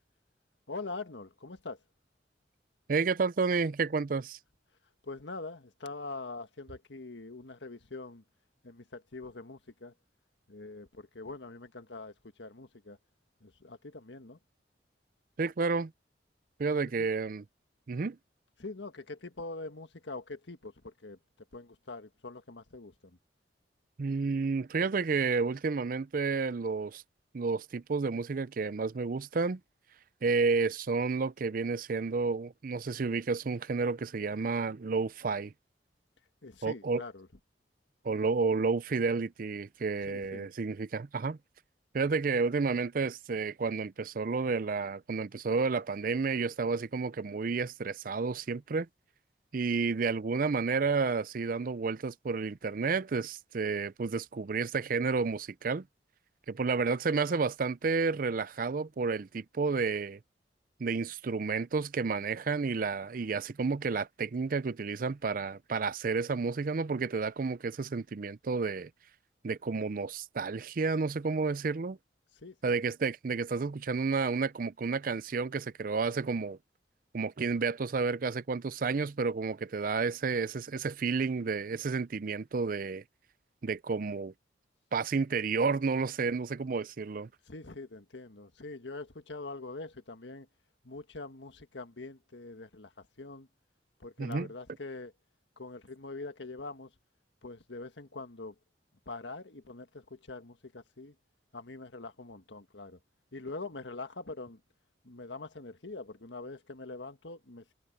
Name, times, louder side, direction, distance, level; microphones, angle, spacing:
voice 1, 0.7-1.8 5.0-8.2 8.6-9.9 10.5-13.0 13.4-14.4 17.0-17.1 18.6-21.2 21.5-23.2 36.4-37.3 40.0-40.5 72.3-72.7 87.4-90.5 90.8-93.5 94.0-95.1 95.6-96.9 97.4-98.5 99.0-101.1 101.5-103.0 103.3-104.6 105.0-107.7, left 3 dB, 90° left, 1.7 m, -44 dB
voice 2, 2.9-4.4 15.4-15.9 16.6-17.4 17.9-18.2 24.0-27.0 27.3-29.6 30.2-35.5 36.6-37.0 38.0-41.4 41.9-48.9 49.5-55.8 56.5-60.2 60.8-68.9 69.4-72.0 72.6-76.6 77.1-83.0 83.6-84.3 84.9-87.3 94.2-94.5, right 4 dB, 50° right, 0.5 m, -31 dB
head